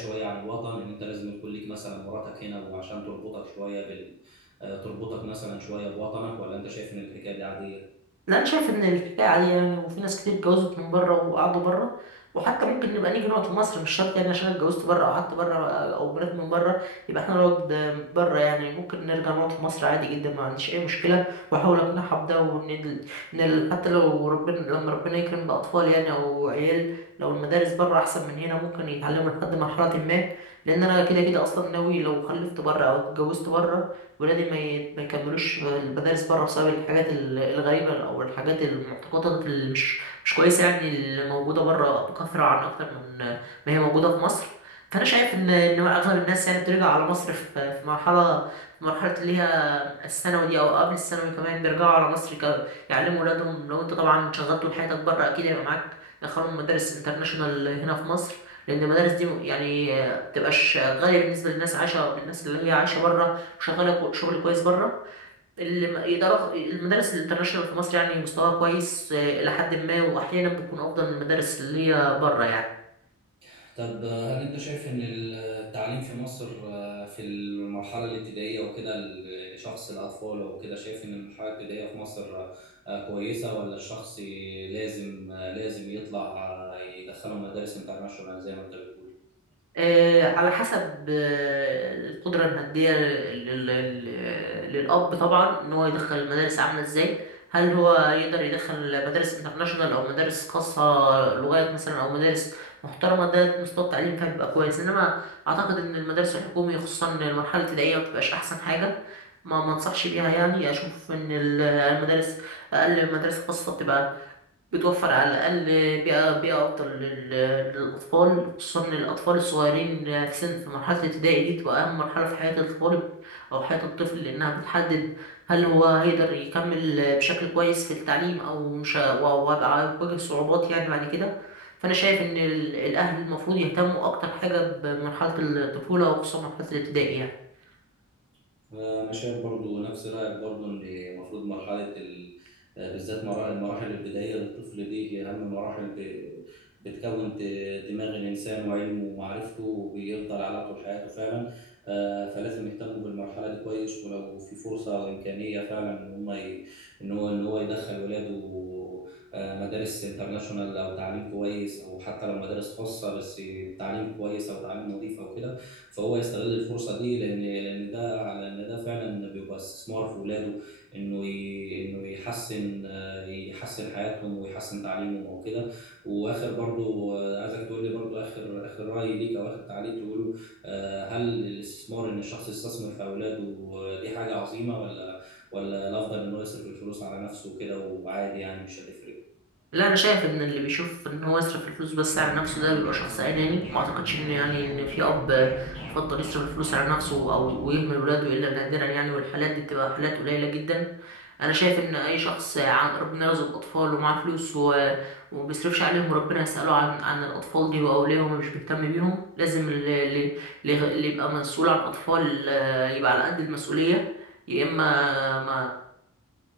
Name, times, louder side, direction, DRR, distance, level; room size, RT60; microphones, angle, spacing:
voice 1, 0.0-7.8 73.4-89.1 138.7-189.2, right 1 dB, 25° right, -3 dB, 0.5 m, -33 dB
voice 2, 8.3-33.8 34.2-65.3 65.6-72.6 89.7-114.3 114.7-137.3 189.7-215.7, right 2 dB, 85° right, 2 dB, 0.5 m, -24 dB
sound 1, 192.1-197.8, equal, 5° left, 0.9 m, -38 dB
2.4 x 2.1 x 2.8 m, 0.68 s
head